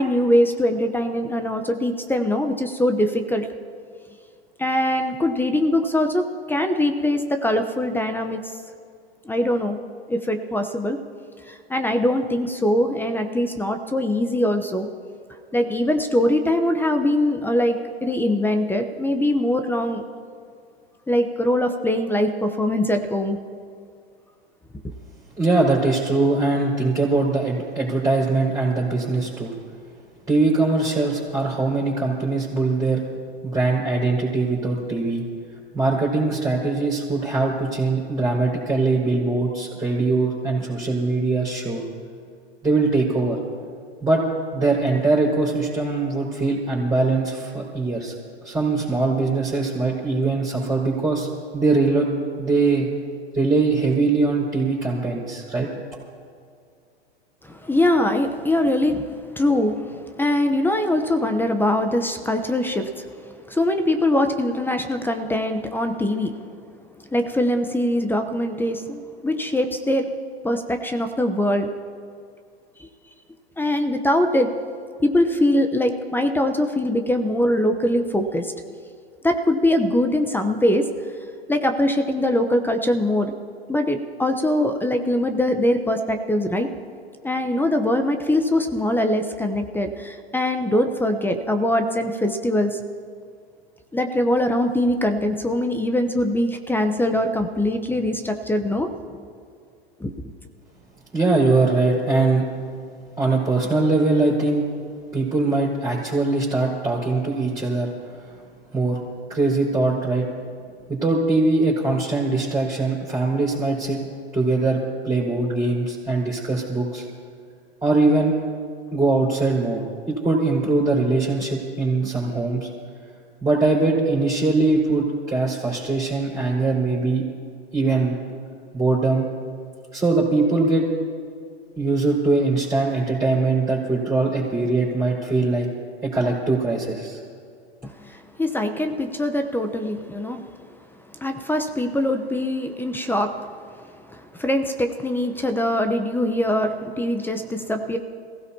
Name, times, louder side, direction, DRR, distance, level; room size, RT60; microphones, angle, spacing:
voice 1, 0.0-3.5 4.6-8.4 9.2-9.8 10.1-11.0 11.5-14.9 15.5-20.0 21.1-23.4 57.4-63.1 63.5-66.4 67.1-70.1 70.4-71.7 72.8-72.9 73.6-74.5 75.0-78.5 79.2-80.8 81.5-83.3 83.7-86.7 87.2-92.8 93.9-98.9 100.0-100.1 137.8-140.4 141.2-143.5 144.1-148.0, left 1 dB, 5° left, 7 dB, 0.9 m, -22 dB
voice 2, 25.4-29.5 30.3-33.0 33.4-35.2 35.7-41.8 42.6-43.4 44.0-44.2 44.5-48.1 48.4-51.3 51.5-52.1 52.4-52.9 53.3-55.7 101.1-102.5 103.2-104.7 105.1-107.9 108.7-109.0 109.3-110.3 110.9-114.0 114.3-114.8 115.0-117.0 117.8-118.3 118.9-122.7 123.4-127.2 127.7-128.2 128.7-129.3 129.9-130.9 131.8-135.7 136.0-137.2, right 3 dB, 10° right, -7 dB, 4.6 m, -21 dB
27.0 x 16.5 x 2.9 m, 2.2 s
hypercardioid pair, 105°, 32 cm